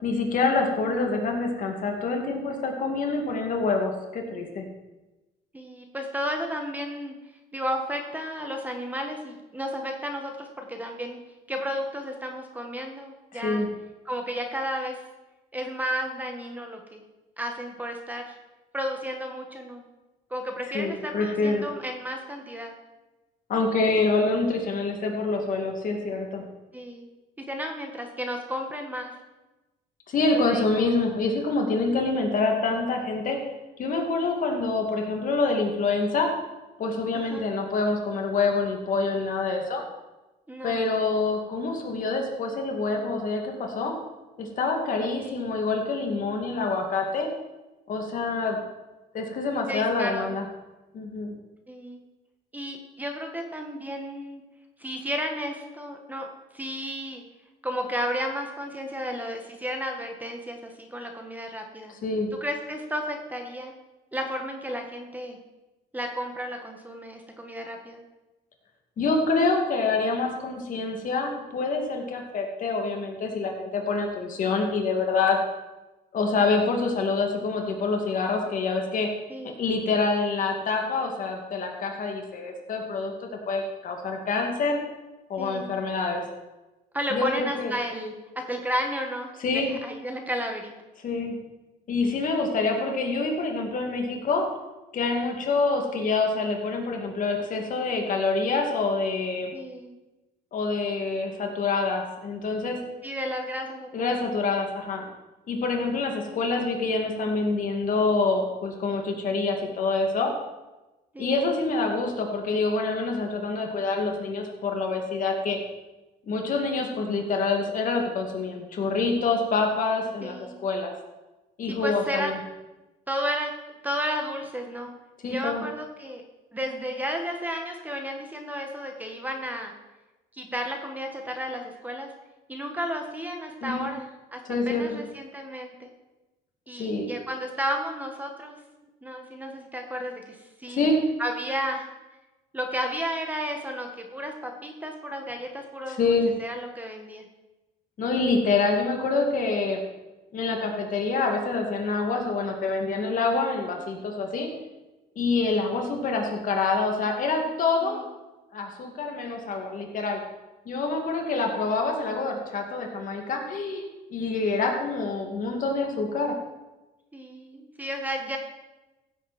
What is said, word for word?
Ni siquiera las pobres las dejan descansar, todo el tiempo estar comiendo y poniendo huevos, qué triste. Y pues todo eso también, digo, afecta a los animales y nos afecta a nosotros porque también qué productos estamos comiendo, ya Sí, como que ya cada vez es más dañino lo que hacen por estar produciendo mucho, ¿no? Como que prefieren sí, estar prefiero. produciendo en más cantidad. Aunque el valor nutricional esté por los suelos, sí es cierto. Y dicen: "No, mientras que nos compren más", Sí, el pues ahí consumismo. Y es que como tienen que alimentar a tanta gente, yo me acuerdo cuando, por ejemplo, lo de la influenza, pues ajá, obviamente no podemos comer huevo, ni pollo, ni nada de eso, no, pero cómo subió después el huevo, o sea, ¿ya qué pasó? Estaba carísimo, igual que el limón y el aguacate, o sea, es que es se demasiada la disparó. demanda. Ujú. Sí. Y yo creo que también si hicieran esto, no, sí, como que habría más conciencia de lo de si hicieran advertencias así con la comida rápida. ¿Tú Sí. crees que esto afectaría la forma en que la gente la compra o la consume, esta comida rápida? Yo creo que haría más conciencia, puede ser que afecte, obviamente, si la gente pone atención y de verdad, o sea, ve por su salud, así como tipo los cigarros, que ya ves que eh, Sí, literal en la tapa, o sea, de la caja dice: "Este producto te puede causar cáncer o sí. enfermedades". O le Yo ponen creo que hasta el hasta el cráneo, ¿no? De sí, ahí de la calaverita. sí. Y sí me gustaría, porque yo vi, por ejemplo, en México, que hay muchos que ya, o sea, le ponen, por ejemplo, exceso de calorías o de Sí, o de saturadas. Entonces, sí, de las grasas grasas saturadas. saturadas, ajá. Y, por ejemplo, en las escuelas vi que ya no están vendiendo, pues, como chucherías y todo eso. Y eso Sí, sí me da gusto, porque digo, bueno, al menos están tratando de cuidar a los niños por la obesidad, que muchos niños, pues, literal, era lo que consumían, churritos, papas en las sí. escuelas, y Sí, pues jugos era también. todo era todo era dulces, ¿no? Sí, Yo me todo. acuerdo que desde ya desde hace años que venían diciendo eso de que iban a quitar la comida chatarra de las escuelas y nunca lo hacían hasta Ujú. ahora, hasta Sí, es apenas cierto. recientemente. Y ya Sí. cuando estábamos nosotros, no, sí, no sé si te acuerdas de que sí Sí, había lo que había era eso, ¿no? Que puras papitas, puras galletas, puros dulces, sí. era lo que vendían. No, y literal, yo me acuerdo que en la cafetería a veces hacían aguas, o bueno, te vendían el agua en vasitos o así, y el agua súper azucarada, o sea, era todo Sí, azúcar menos agua, literal. Yo me acuerdo que la probabas, el agua de horchata de Jamaica, y era como un montón de azúcar. sí, sí, o sea, ya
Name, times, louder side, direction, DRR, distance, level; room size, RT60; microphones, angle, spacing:
voice 1, 0.0-4.7 13.3-13.7 20.7-21.6 23.5-26.4 30.1-33.4 33.8-36.3 36.8-39.8 40.6-43.9 44.4-47.3 47.9-48.6 49.1-50.4 50.9-51.3 62.0-62.3 69.0-75.4 76.1-79.1 79.6-83.1 83.5-84.8 85.3-86.2 87.1-87.7 89.4-89.7 91.0-91.4 91.9-94.4 94.9-99.5 100.5-102.8 103.9-105.1 105.5-110.3 111.2-115.6 116.3-120.9 121.6-122.4 125.2-125.6 133.6-133.9 134.5-135.0 136.8-137.1 140.7-141.0 145.9-146.3 148.0-149.8 150.3-154.5 155.2-158.0 158.5-160.2 160.7-163.8 164.1-166.3, left 3 dB, 50° left, 2 dB, 2.4 m, -26 dB
voice 2, 5.5-7.1 7.5-11.2 11.5-13.7 14.0-15.0 15.5-17.0 17.4-18.3 18.7-19.8 20.3-22.7 26.7-27.1 27.5-29.1 30.5-30.9 37.1-37.5 40.5-40.9 45.2-45.6 49.7-50.3 51.7-52.0 52.5-54.4 54.8-57.2 57.6-61.9 62.3-63.7 64.1-65.4 65.9-68.0 79.3-79.6 85.4-85.8 86.9-90.7 99.5-100.0 103.0-104.2 111.1-111.4 120.2-120.6 121.7-122.3 123.1-123.5 123.8-124.9 125.2-126.2 126.5-129.7 130.3-132.1 132.5-134.1 134.3-135.9 136.7-138.6 139.0-140.8 141.2-141.9 142.5-147.3 157.8-158.1 167.1-168.4, equal, 10° right, 3 dB, 1.6 m, -33 dB
15.5 x 8.1 x 4.4 m, 1.1 s
cardioid pair, 110°, 17 cm